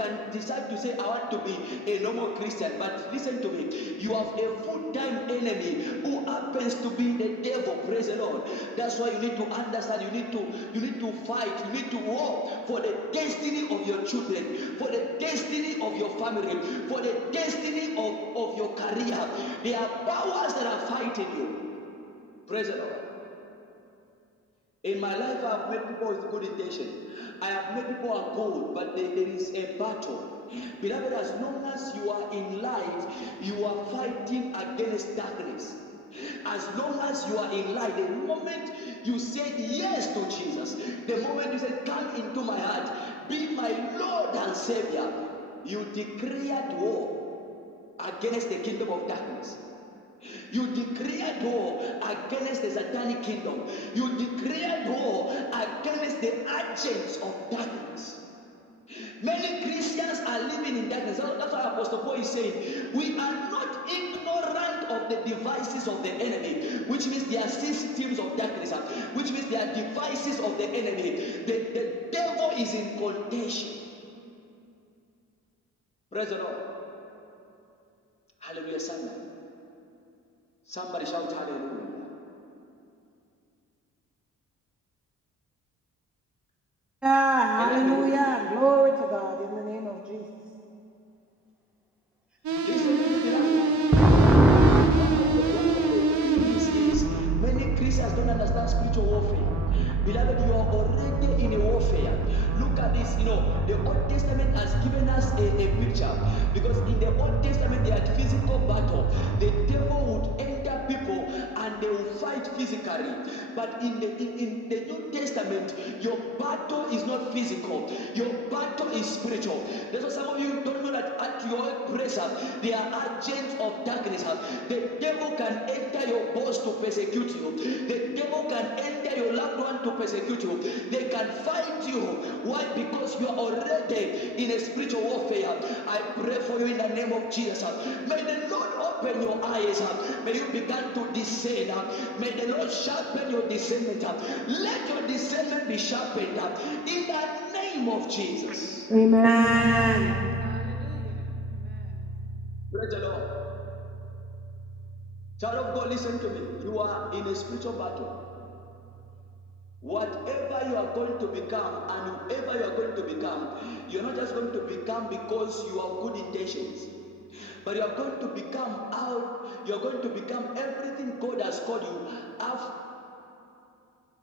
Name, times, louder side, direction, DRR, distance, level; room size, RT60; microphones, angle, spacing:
voice 1, 0.0-21.6 22.5-23.0 24.8-35.7 36.1-45.1 45.6-47.1 48.0-49.6 50.2-58.2 58.9-73.8 76.1-76.6 78.4-79.3 80.7-82.1 87.6-88.1 92.6-93.6 94.7-95.6 95.9-148.9 152.7-153.3 155.4-158.1 159.8-166.9 167.3-172.8, left 1 dB, 20° left, 0 dB, 2.2 m, -30 dB
voice 2, 87.0-90.2 93.9-94.9 148.9-150.1, right 1 dB, 5° right, 1 dB, 0.7 m, -21 dB
sound 1, 92.4-110.0, right 4 dB, 70° right, 1.2 m, -25 dB
voice 3, 149.3-152.1, right 4 dB, 35° right, 2 dB, 1.1 m, -38 dB
sound 2, 149.4-163.8, right 1 dB, 65° left, 2.9 m, -38 dB
20.0 x 6.8 x 5.2 m, 2.7 s
cardioid pair, 90°, 30 cm